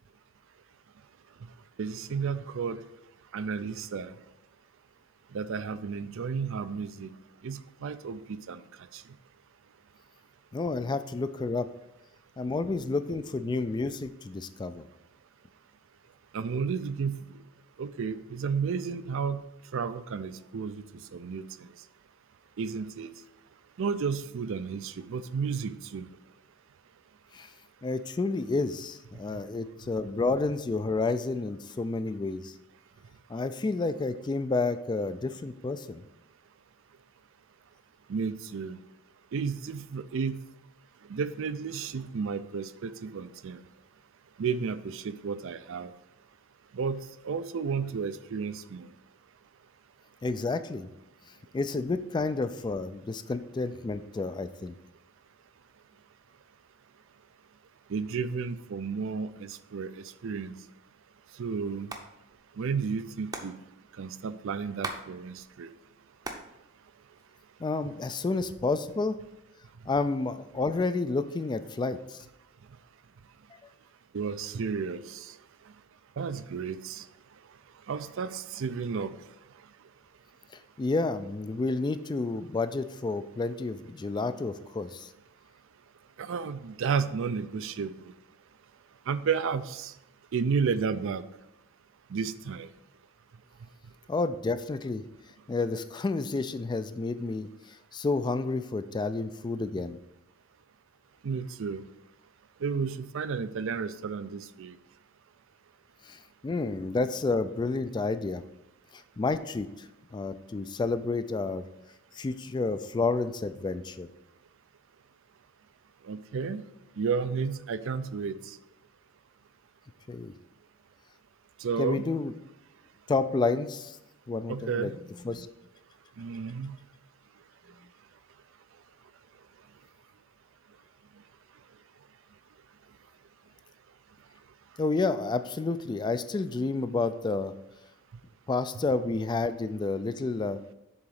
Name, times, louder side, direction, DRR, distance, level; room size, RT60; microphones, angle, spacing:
voice 1, 1.8-2.8 3.3-4.1 5.3-7.1 7.4-8.6 8.9-9.0 16.3-17.2 17.8-19.4 19.7-20.8 21.1-21.7 22.6-23.1 23.8-26.1 38.1-38.8 39.3-40.4 41.1-43.6 44.4-45.9 46.7-48.9 57.9-60.5 61.4-62.0 62.6-63.5 64.0-65.7 67.9-68.0 74.1-75.4 76.2-77.1 77.9-79.2 86.2-88.1 89.1-89.9 90.3-91.2 92.1-92.7 101.2-101.8 102.6-104.8 116.0-116.6 117.0-118.6 121.6-122.1 124.5-125.0 126.2-126.8, right 5 dB, 65° right, 13 dB, 0.4 m, -32 dB
voice 2, 10.5-11.7 12.4-14.9 27.3-27.5 27.8-32.5 33.3-36.0 50.2-50.9 51.5-54.7 67.6-69.2 69.9-72.3 80.8-85.1 94.1-95.0 95.5-100.0 106.0-108.4 108.9-109.9 110.1-111.6 112.1-114.1 120.1-120.3 121.8-122.3 123.1-124.0 124.3-124.9 125.2-125.5 134.8-137.5 138.5-140.6, left 3 dB, 20° left, 12 dB, 0.3 m, -30 dB
Hands, 61.9-62.1 62.3-62.4 62.6-65.1 65.4-66.5 66.9-67.6 68.2-68.8, right 2 dB, 20° right, 0.7 m, -40 dB
7.0 x 3.9 x 6.4 m, 0.89 s
head